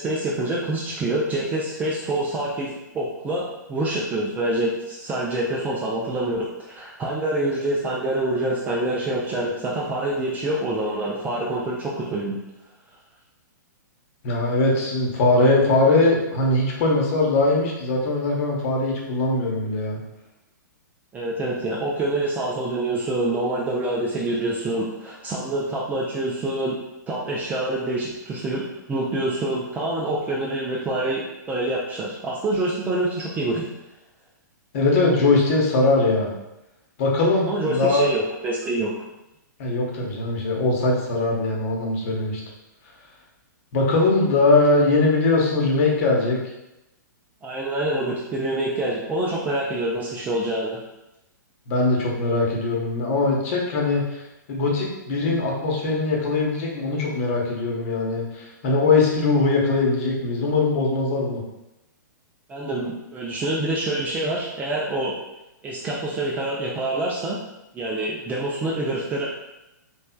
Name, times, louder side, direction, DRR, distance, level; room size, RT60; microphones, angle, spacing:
voice 1, 0.0-2.7 2.9-12.4 21.1-26.8 27.1-28.6 28.9-33.7 37.5-38.9 47.4-50.8 62.5-65.2 65.6-67.4 67.7-69.3, right 1 dB, 15° right, -4 dB, 0.5 m, -26 dB
voice 2, 14.2-20.0 34.7-36.3 37.0-38.1 39.6-42.4 43.7-46.4 51.7-54.2 54.5-61.4, left 2 dB, 45° left, -2 dB, 1.0 m, -21 dB
4.2 x 3.2 x 2.2 m, 0.92 s
figure-of-eight pair, 115°, 10 cm